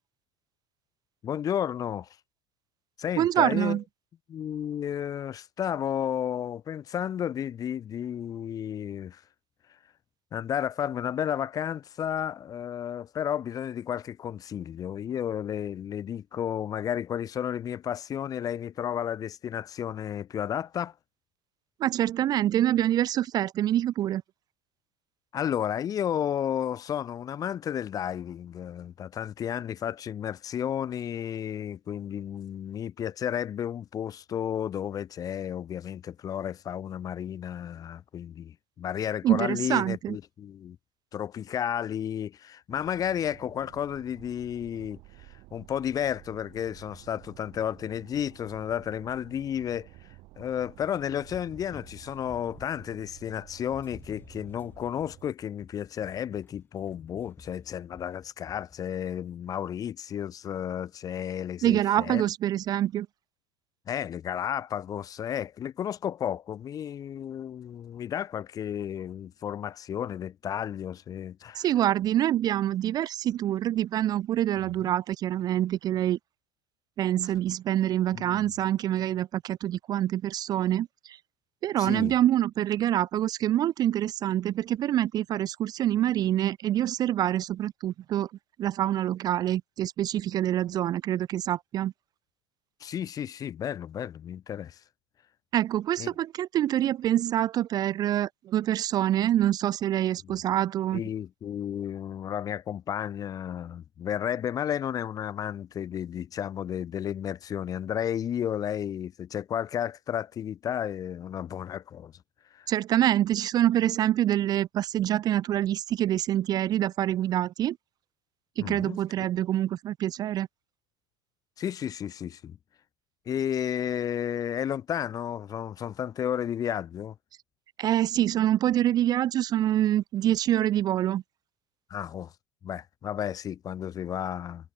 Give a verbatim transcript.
Buongiorno. Senta, ehm, Buongiorno. ehm, stavo pensando di di di andare a farmi una bella vacanza, eh, però ho bisogno di qualche consiglio. Io le, le dico magari quali sono le mie passioni e lei mi trova la destinazione più adatta. Ma certamente, noi abbiamo diverse offerte, mi dica pure. Allora, io sono un amante del diving, da tanti anni faccio immersioni, quindi mi piacerebbe un posto dove c'è ovviamente flora e fauna marina, quindi barriere coralline, Interessante. pesci tropicali, ma magari ecco qualcosa di, di un po' diverso perché sono stato tante volte in Egitto, sono andato alle Maldive. Eh, però nell'Oceano Indiano ci sono tante destinazioni che, che non conosco e che mi piacerebbe, tipo, boh, c'è c'è il Madagascar, c'è Mauritius, eh, c'è le Le Seychelles, Galapagos, per esempio. eh, le Galapagos, eh, le conosco poco. Mi, mi dà qualche informazione, dettaglio? Se... Sì, guardi, noi abbiamo diversi tour, dipendono pure dalla durata, chiaramente, che lei pensa di spendere in vacanza, anche magari dal pacchetto di quante persone. Però ne Sì. abbiamo uno per le Galapagos che è molto interessante perché permette di fare escursioni marine e di osservare soprattutto la fauna locale, che è specifica della zona, credo che sappia. Sì, sì, sì, bello, bello, mi interessa. Ecco, questo E- pacchetto in teoria è pensato per due persone, non so se lei è sposato. Sì, sì, la mia compagna verrebbe, ma lei non è un amante di- diciamo, de- delle immersioni. Andrei io, lei, se c'è qualche altra attività è una buona cosa. Certamente, ci sono per esempio delle passeggiate naturalistiche, dei sentieri da fare guidati, che credo Mhm. potrebbe comunque far piacere. Sì, sì, sì, sì, sì. E è lontano? Sono tante ore di viaggio? Eh sì, sono un po' di ore di viaggio, sono un dieci ore di volo. Ah, oh, beh, vabbè, sì, quando si va.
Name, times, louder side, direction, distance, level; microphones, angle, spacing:
voice 1, 1.2-2.1 3.0-3.8 4.3-9.2 10.3-20.9 25.3-40.8 41.1-45.0 45.5-49.9 50.4-62.2 63.9-71.7 74.6-74.7 78.1-78.5 81.8-82.1 92.8-94.8 96.0-96.1 100.2-100.4 100.9-112.1 112.5-112.7 118.6-119.0 121.6-122.6 123.3-127.1 131.9-132.3 132.6-134.7, left 9 dB, 40° left, 1.4 m, -32 dB
voice 2, 3.2-3.8 21.8-24.2 39.2-40.2 61.6-63.1 71.6-76.2 77.0-81.2 81.6-88.3 88.6-91.9 95.5-101.0 112.7-117.8 118.6-120.5 127.8-131.2, right 12 dB, 40° right, 0.6 m, -26 dB
sound 1, 42.7-55.3, right 21 dB, 60° right, 2.3 m, -52 dB
sound 2, 51.3-53.0 53.7-59.1, left 4 dB, 20° left, 4.8 m, -52 dB
hypercardioid pair, 75°, 10 cm